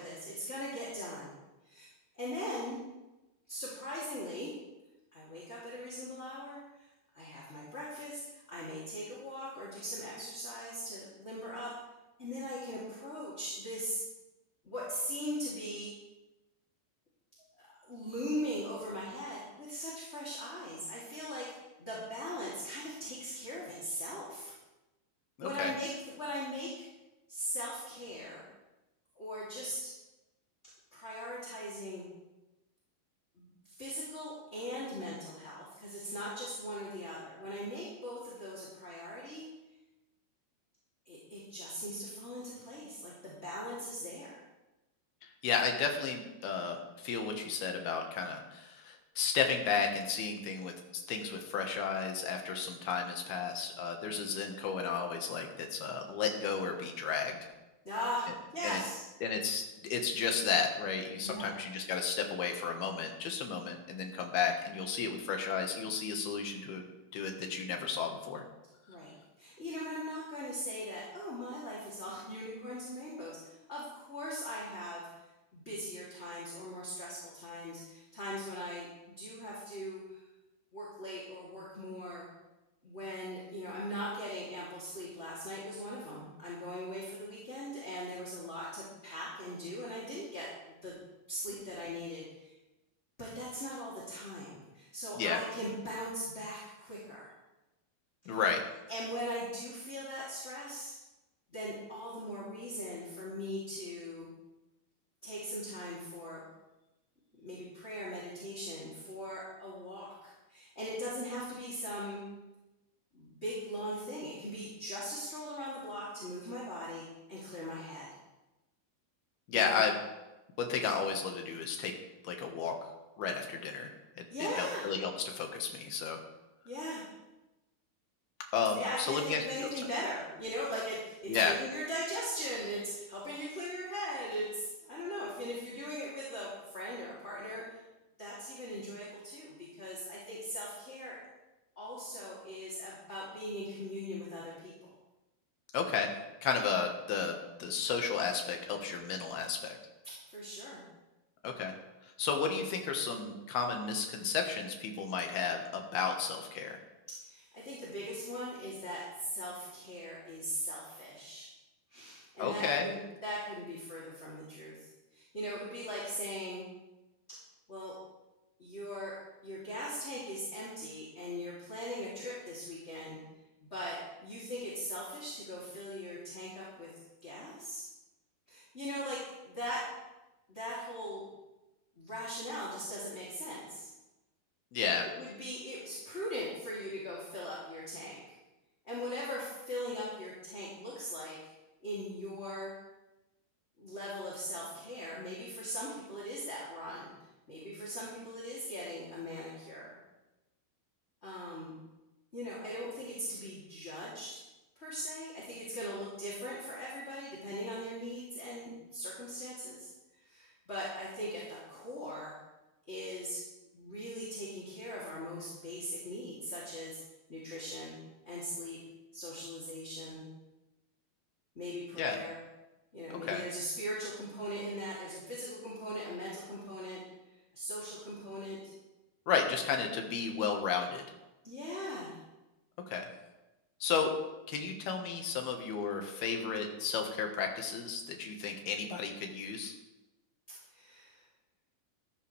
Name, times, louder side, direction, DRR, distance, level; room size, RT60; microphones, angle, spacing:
voice 1, 0.0-1.3 1.6-1.9 2.1-2.8 3.5-4.5 5.1-6.9 7.1-11.7 12.2-14.0 14.6-15.9 17.8-21.5 21.8-24.5 25.4-26.9 27.3-28.4 29.2-29.9 30.9-32.0 33.4-33.5 33.8-39.5 41.0-44.4 57.8-59.0 61.2-61.5 68.9-75.2 75.5-80.2 80.7-82.2 82.8-90.9 91.3-92.5 93.2-97.3 98.2-98.4 98.9-100.9 101.5-104.3 105.2-106.5 107.4-112.2 113.1-118.1 119.5-119.8 124.3-124.9 126.6-127.1 128.7-137.8 138.2-141.2 141.8-144.9 150.0-150.8 157.1-161.5 161.9-166.7 167.3-167.4 167.7-167.9 168.6-169.2 169.4-173.2 173.7-176.9 177.2-177.9 178.5-179.8 180.5-181.2 182.0-183.9 185.0-188.3 188.8-191.4 191.8-192.7 193.8-197.1 197.5-200.0 201.2-201.8 202.3-204.4 204.8-209.9 210.2-212.3 212.9-217.0 217.3-217.9 218.2-218.8 219.1-220.2 221.5-222.4 222.9-227.0 227.5-228.7 231.4-232.1 240.7-241.2, equal, 20° left, -6 dB, 2.6 m, -40 dB
voice 2, 25.4-25.7 45.4-50.7 51.1-57.4 58.6-58.8 59.2-59.6 59.9-66.9 67.1-68.4 95.2-95.4 98.3-98.6 119.5-119.9 120.6-121.9 122.2-122.8 123.2-124.3 124.6-126.2 128.5-129.7 131.3-131.6 145.7-146.1 146.4-149.8 151.4-151.7 152.2-156.7 162.4-162.9 184.7-185.0 222.0-222.2 223.2-223.4 229.3-231.0 232.9-233.1 233.8-234.1 234.5-239.7, left 6 dB, 75° left, 3 dB, 3.3 m, -33 dB
15.5 x 13.5 x 3.4 m, 1.0 s
omnidirectional pair, 4.6 m